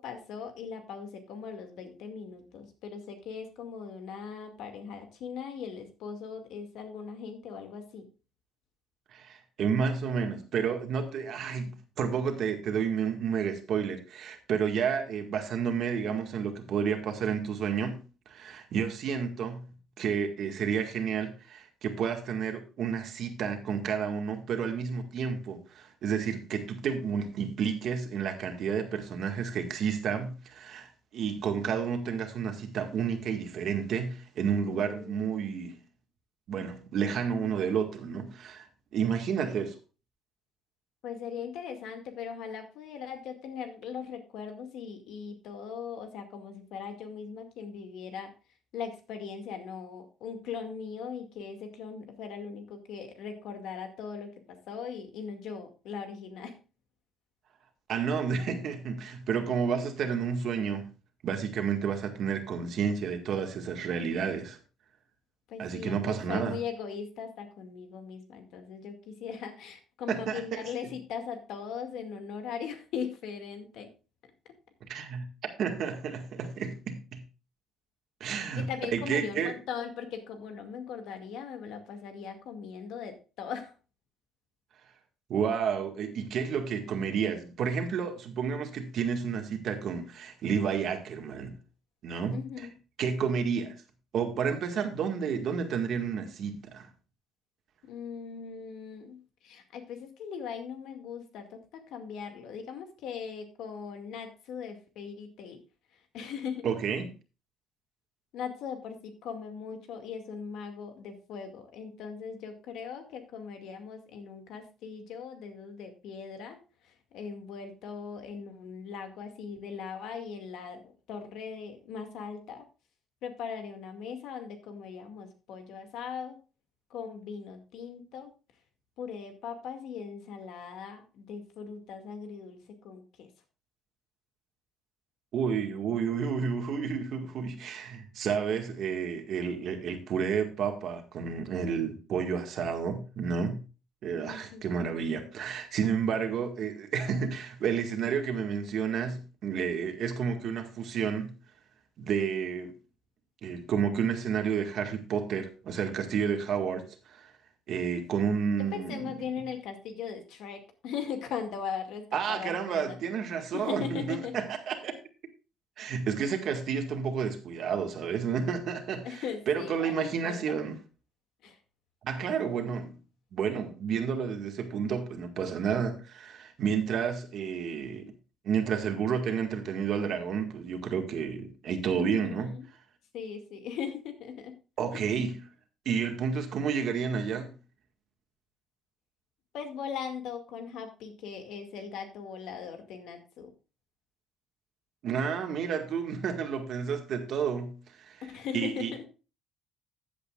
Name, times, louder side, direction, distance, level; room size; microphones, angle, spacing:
voice 1, 0.0-8.1 34.7-35.5 41.0-48.3 48.7-56.5 65.5-73.9 78.5-83.7 92.3-92.7 97.9-105.6 106.1-106.7 108.3-116.6 116.8-120.8 121.1-122.6 123.2-126.4 126.9-128.3 129.0-132.6 132.8-133.3 144.2-144.6 158.7-163.0 163.5-164.5 169.0-170.6 171.4-171.6 182.0-182.7 183.1-184.5 189.5-193.5 198.2-199.0, left 7 dB, 70° left, 2.2 m, -39 dB
voice 2, 9.1-18.0 18.3-19.6 20.0-35.8 36.5-38.7 38.9-39.8 57.9-60.9 61.2-64.6 65.6-66.6 70.1-70.6 74.9-75.3 75.6-77.2 78.2-79.5 85.3-91.5 92.0-92.7 93.0-93.8 94.1-96.9 106.6-107.1 135.3-143.6 144.0-151.3 152.0-152.8 153.4-157.3 157.7-159.1 162.1-164.9 165.8-170.8 172.0-172.9 173.3-178.1 178.4-182.6 184.8-185.4 185.9-187.5 195.0-198.2 198.5-199.0, right 6 dB, 55° right, 1.8 m, -31 dB
14.5 x 8.5 x 2.5 m
cardioid pair, 150°, 0 cm